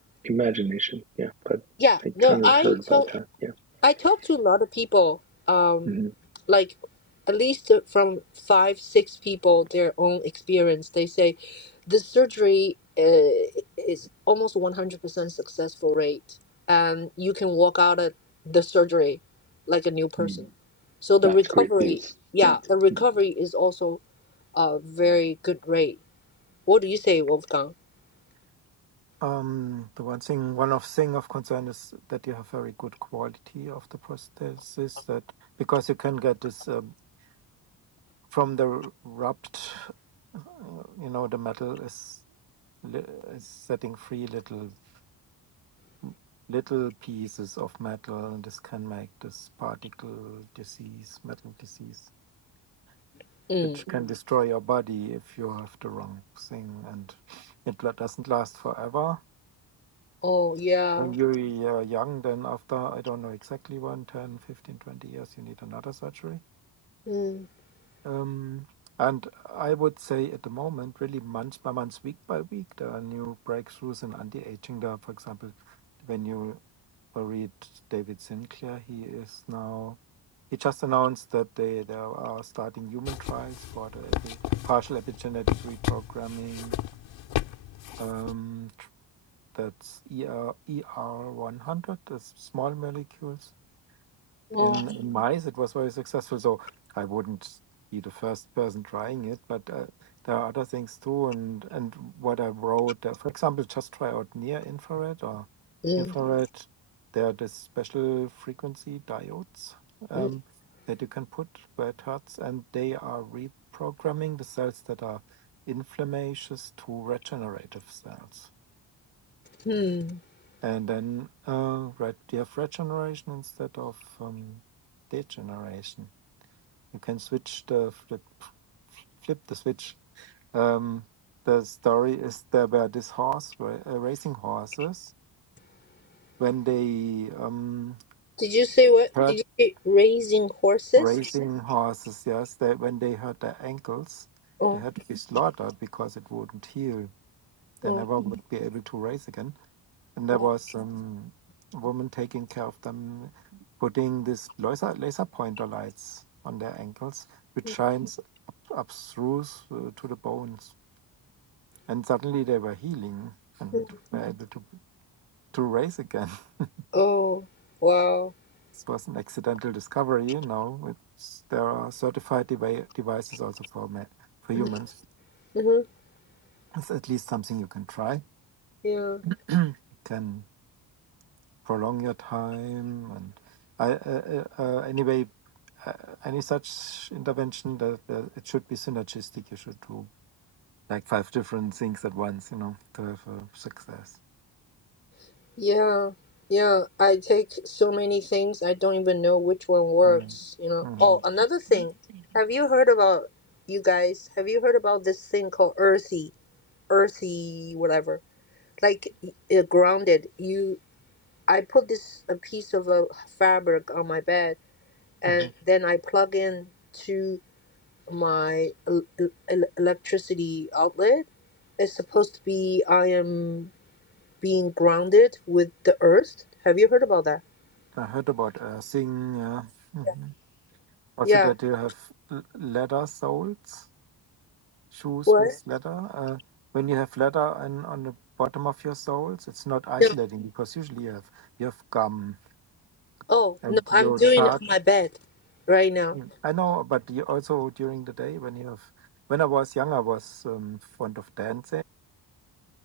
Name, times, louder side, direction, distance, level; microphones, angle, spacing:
voice 1, 0.2-1.6 2.3-3.5 5.9-6.1 20.2-20.4 21.2-22.1 22.4-22.5, right 5 dB, 20° right, 0.5 m, -28 dB
voice 2, 1.8-3.1 3.8-5.2 5.5-6.0 6.5-6.7 7.3-16.2 16.7-18.1 18.4-19.2 19.7-20.5 21.0-22.0 22.3-24.0 24.5-25.9 26.7-27.7 53.5-53.8 60.2-61.1 67.1-67.5 94.5-94.9 105.8-106.1 110.1-110.3 119.6-120.2 138.4-141.1 144.6-144.8 147.8-148.1 150.4-150.5 157.6-157.7 163.7-164.0 166.9-167.5 167.8-168.3 174.5-174.7 175.5-175.9 178.8-179.2 195.6-196.1 196.5-201.9 202.3-203.3 203.7-206.3 206.9-208.2 208.8-210.8 211.5-214.5 215.2-216.7 216.9-217.4 218.1-221.2 221.8-223.7 224.4-226.3 226.6-227.4 230.0-230.1 231.2-231.5 235.3-235.6 240.0-240.1 243.3-245.1 245.7-246.2, left 3 dB, 25° left, 3.1 m, -22 dB
voice 3, 29.2-35.2 35.6-36.9 38.3-39.9 40.3-42.2 42.8-44.7 46.0-46.1 46.5-52.0 53.7-59.2 61.0-66.4 68.0-68.7 69.0-75.7 76.0-76.6 77.1-77.5 77.9-80.0 80.5-84.4 84.6-86.8 88.0-88.9 89.5-93.5 94.5-97.6 97.9-99.9 100.2-105.5 106.0-106.7 107.1-109.8 110.1-110.4 110.9-115.2 115.7-118.5 120.6-124.6 125.1-126.1 127.0-128.5 128.9-131.0 131.5-135.1 136.4-138.0 139.2-139.4 141.0-144.2 144.7-147.1 147.8-149.6 150.2-151.3 151.7-153.3 153.8-158.2 158.7-160.7 161.9-163.8 164.1-164.6 165.5-166.7 168.9-174.1 174.4-174.9 176.7-178.2 179.2-179.8 180.1-180.4 181.7-183.3 183.8-185.3 185.8-190.1 190.9-194.1 200.0-200.3 200.8-201.1 201.7-201.8 215.3-215.5 227.9-230.3 231.2-233.9 234.9-236.4 236.7-242.4 243.6-244.6 246.1-248.9 249.3-251.8, right 12 dB, 75° right, 1.9 m, -30 dB
sound 1, 83.1-88.4, left 13 dB, 90° left, 5.2 m, -33 dB
supercardioid pair, 65°, 44 cm